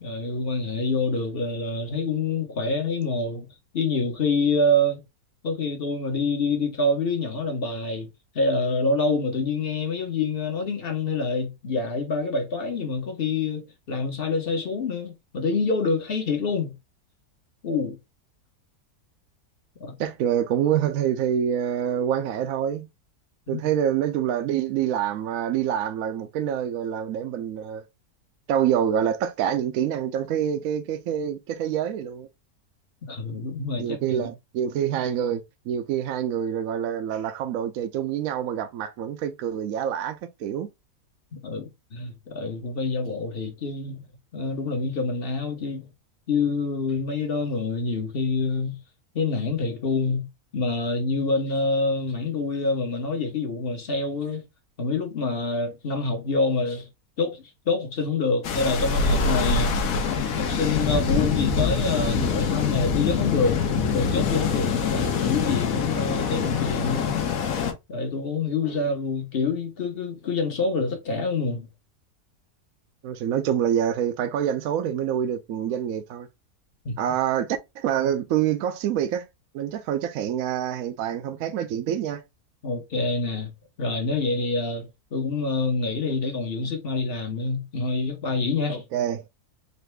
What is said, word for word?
Rồi quan hệ vô được là, là thấy cũng khỏe, thấy mồ. Chứ nhiều khi ờ, có khi tôi mà đi đi đi coi mấy đứa nhỏ làm bài, hay là lâu lâu mà tự nhiên nghe mấy giáo viên ờ, nói tiếng Anh hay là dạy ba cái bài toán gì mà có khi làm sai lên sai xuống nữa, mà tự nhiên vô được hay thiệt luôn. u Chắc là cũng thì thì ờ, quan hệ thôi. Tôi thấy là nói chung là đi đi làm à, đi làm là một cái nơi gọi là để mình ờ, trau dồi gọi là tất cả những kỹ năng trong cái cái cái cái, cái thế giới này luôn. Ừ, đúng rồi, nhiều chắc khi là vậy. nhiều khi hai người nhiều khi hai người rồi gọi là là là không đội trời chung với nhau mà gặp mặt vẫn phải cười giả lả các kiểu. Ừ. Rồi cũng phải giả bộ thì chứ. Ờ, đúng là nguy cơ mình áo chứ. Chứ mấy đó mà nhiều khi ờ, cái nản thiệt luôn. Mà như bên ờ, mảng tôi ờ, mà mà nói về cái vụ mà sale á, mà mấy lúc mà năm học vô mà chốt chốt học sinh không được, hay là trong năm học này học sinh ờ, phụ huynh gì tới ờ, hỏi thăm là tư vấn không được, rồi chốt vô không được, kiểu gì cũng ờ, tới bệnh viện. Tại tôi cũng không hiểu sao luôn, kiểu cứ cứ cứ doanh số là tất cả không mà. Rồi thì nói chung là giờ thì phải có doanh số thì mới nuôi được doanh nghiệp thôi. À, chắc là tôi có xíu việc á, nên chắc thôi, chắc hẹn à, hẹn Toàn hôm khác nói chuyện tiếp nha. Ok nè, rồi nếu vậy thì ờ, tôi cũng ờ, nghỉ đi để còn dưỡng sức mai đi làm nữa. Thôi chắc ba vậy nha. Ok.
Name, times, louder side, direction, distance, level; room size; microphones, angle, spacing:
voice 1, 0.0-3.5 3.7-5.0 5.4-8.1 8.3-16.7 17.6-18.0 19.8-19.9 23.5-23.7 33.0-34.3 41.3-44.0 44.3-45.9 46.3-48.8 49.1-50.3 50.5-54.4 54.8-56.9 57.2-59.8 60.3-63.6 63.9-67.2 67.9-71.7 76.8-77.0 82.6-83.5 83.8-88.8, left 3 dB, 45° left, 0.9 m, -26 dB
voice 2, 20.0-22.9 23.5-27.8 28.5-32.3 33.8-40.7 73.0-76.3 77.0-79.2 79.5-82.2 88.7-89.2, right 9 dB, 70° right, 0.9 m, -26 dB
sound 1, 58.4-67.7, left 5 dB, 65° left, 1.2 m, -24 dB
4.1 x 2.6 x 3.2 m
omnidirectional pair, 1.6 m